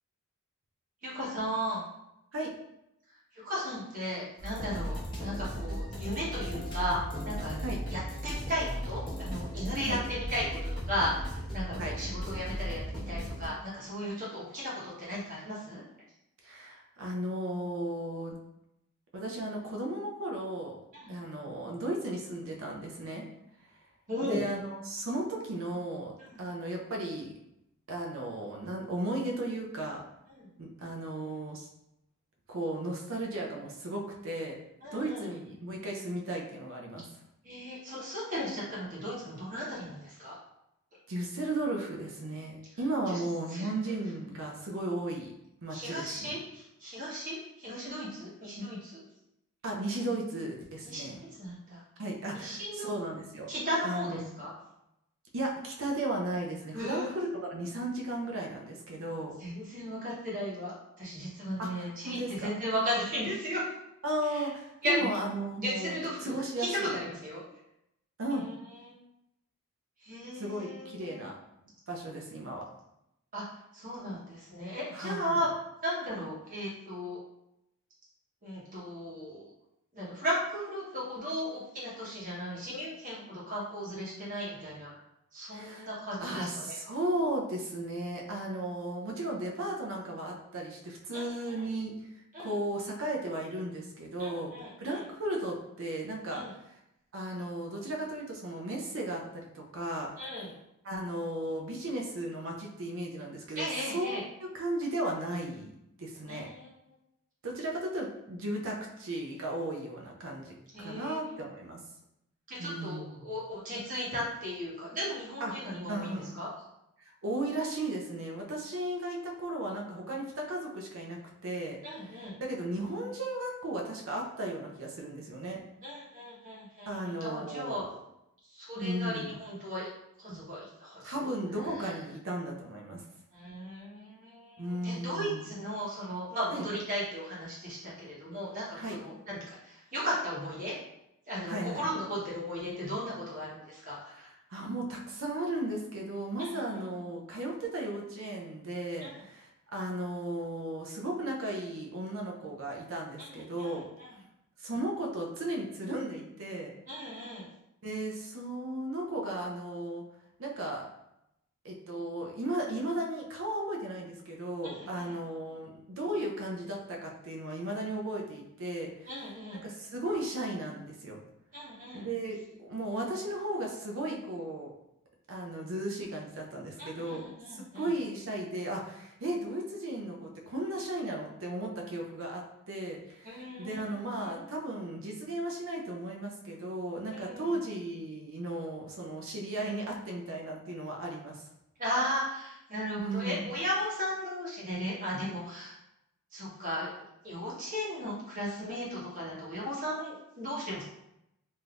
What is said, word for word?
ゆかさん、はい、ゆかさんってなんだろう、なんかこう、夢というか、なんかはい、やってみたいこと、あの、いずれはい、やってみたいこととか、なんかはい。こう、仕事を辞めたらやってみたいとか、なんかそういうちょっと大きなことって何かあります？あのー私、あの、子供の頃、あの、ドイツに住んでたんですね。おで、あおの、その時の、あの、やっぱり、あの、なん、思い出というか、うん、あの、こう、ノスタルジアがもうすごくて、ドイツうん、うん。にもう一回住みたいっていうのがあります。えー、そ、住んでらっしゃったのってドイツのどのあたりなんですか？デュッセルドルフですね。今はデュッもう日本セルドルフ。人がすごい多い街ですね。東東東ドイツ西ドイツ？あ、西ドイツですね。西ドイツなんだ。はい。あ、西のそうなんですよ。北の方ですあの、か？いや、北ではないですね。フランクフルトからに、さんじかんぐらいなんですけど、全然分かってないわ。私実はあ、ね、地理って全本当ですか。然分かんないんですよ。ああ、いや、でも、あデュッセルドの、過ごフしや聞いたことありすい。ますよ。うーうん。ん。すごい綺麗へえ。な場所です、今は。あ、そうなんですね。え、じゃあ、はい。なんだろう、えっと、うんと、なんだフランクフルトほど大きな都市じゃないし、ミュンヘンほど観光連れしてないみたいな、そんな感じであ、すかね。そうですね。あの、もちろんデパートなんかはあったりして、普通に、うん、うん、こう、栄えてはいるんですけど、フランクフルトって、なんか、うん、うん、あの、どちらかというと、そのメッセがあったりとか、うん。あの、ビジネスの街ってイメージなんですけええ、ど、そうええ、いう感じではないですえね。え。どちらかというと住宅地が多いような感じうかなって思いーん。ます。で、うちょっとん。お落ち着いたっていうか、でも日本あ、人が今多いんですうん。か？多いらしいですね。私がいた頃はなんか他にに家族しかいなくて、うんうん。だけど日本人学校が確かあったような気がするんですよね。うんうんあうんうん。あ、じゃあ、の、そうれなりにん。本当は数がいたはず。多分どこかにいたんだと思います。ううーん。え、ドイん。ツのその、まあ、はい。戻りたいっていうお話でしたけれども、なんかはい。その、なんていうか、良かった思い出あの、はいはい。心に残ってる思い出ってどんなことがあるんですか？あ、もうたくさんあるんですけど、まずあうんうん。の、通ってた幼稚園で、うん。あの、すごく仲いい女の子がいたんでうんすけど、うんうん。その子と常につるんでいて、うんうん。で、その子が、あの、なんか、えっと、今、いまだに、顔は覚えてないんですけど、あうんの、どういう感じだったかっていうのはいまだに覚えていて、うん。うんうん。なんかすごいシャイなんですよ。うんうん。で、もう私の方がすごいこう、あの、ずうずうしい感じだったんですけど、すっうんうんうんうん。ごいシャイで、あ、え、ドイツ人の子ってこんなシャイなのって思った記憶があって、うで、あの、まあ、ーん。多分実現はしないと思いますけど、なんか当うんうん。時のその知り合いに会ってみたいなっていうのはあります。ああ、なるうほど。え、ん。親御さん同士でね、あ、でも、そっか、幼稚園のクラスメートとかだと親御さん同士でも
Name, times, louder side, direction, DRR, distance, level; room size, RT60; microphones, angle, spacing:
voice 1, 1.0-1.8 3.3-7.5 7.9-15.8 20.9-21.1 24.1-24.4 26.2-26.4 30.3-30.5 34.8-35.3 37.4-40.4 43.1-43.2 43.5-43.7 45.7-49.0 50.8-51.1 51.4-51.8 52.3-52.9 53.5-54.5 56.7-57.1 59.4-63.7 64.8-65.1 65.6-67.4 68.3-69.0 70.0-71.2 73.3-73.4 73.7-75.5 75.8-77.2 78.4-79.4 79.9-84.9 85.3-86.5 91.1-91.6 92.3-92.5 94.2-95.0 96.3-96.5 100.2-100.5 103.5-104.2 106.3-106.7 110.7-111.3 112.5-116.5 121.8-122.4 125.8-127.8 128.5-129.9 130.2-131.3 133.3-139.4 139.6-140.7 141.3-144.3 146.7-146.9 149.0-149.1 153.2-153.8 156.9-157.5 164.6-165.1 169.1-169.6 171.5-172.1 176.8-177.9 183.2-184.4 187.1-187.6 191.8-195.8 196.3-196.9 197.2-200.8, equal, 35° right, -6 dB, 1.0 m, -36 dB
Sad Hard Beat., 4.4-10.2, equal, 20° left, 0.5 m, -45 dB
sound 1, 4.6-13.5, equal, ahead, 1.1 m, -37 dB
voice 2, 16.4-18.4 19.1-20.8 21.1-23.2 24.2-26.1 26.4-27.3 27.9-30.0 30.6-31.7 32.5-34.6 34.9-37.1 41.1-45.3 45.6-46.4 49.6-51.2 52.0-53.5 53.8-54.4 55.3-59.3 61.6-62.5 64.0-67.0 68.2-68.5 70.3-71.4 71.9-72.6 74.9-75.5 85.5-85.9 86.2-91.9 92.4-94.5 94.8-96.8 97.1-100.1 100.8-105.7 106.0-106.5 107.4-111.8 112.6-113.3 115.4-116.4 117.2-125.6 126.9-127.9 128.8-129.4 131.0-133.0 134.6-135.6 136.5-136.6 138.8-139.0 141.5-141.9 144.1-153.8 154.6-156.7 157.8-160.0 160.4-160.8 161.6-169.3 169.6-171.2 171.9-174.7 175.3-191.4 193.0-193.5, right 1 dB, 60° right, 0 dB, 0.5 m, -35 dB
3.3 x 2.7 x 2.3 m, 0.82 s
head